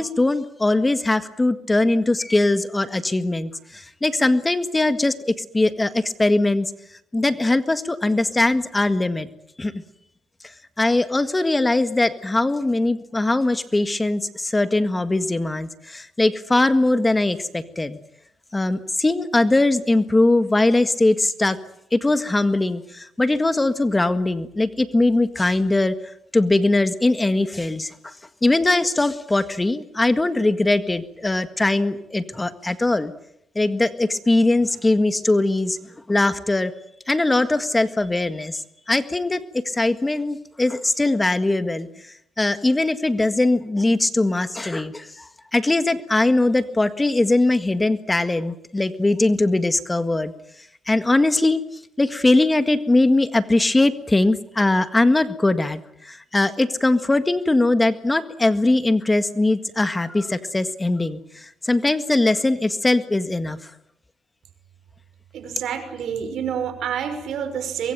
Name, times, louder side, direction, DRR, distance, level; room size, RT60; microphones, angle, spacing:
voice 1, 0.0-6.7 7.1-9.3 9.6-9.8 10.8-18.0 18.5-21.6 21.9-25.9 26.3-28.1 28.4-33.1 33.5-35.8 36.1-36.7 37.1-50.3 50.9-51.6 52.0-63.7, left 2 dB, 15° left, 11 dB, 1.7 m, -21 dB
voice 2, 65.3-67.9, right 8 dB, 75° right, 9 dB, 5.8 m, -28 dB
24.0 x 22.0 x 9.1 m, 0.76 s
cardioid pair, 90°, 0 cm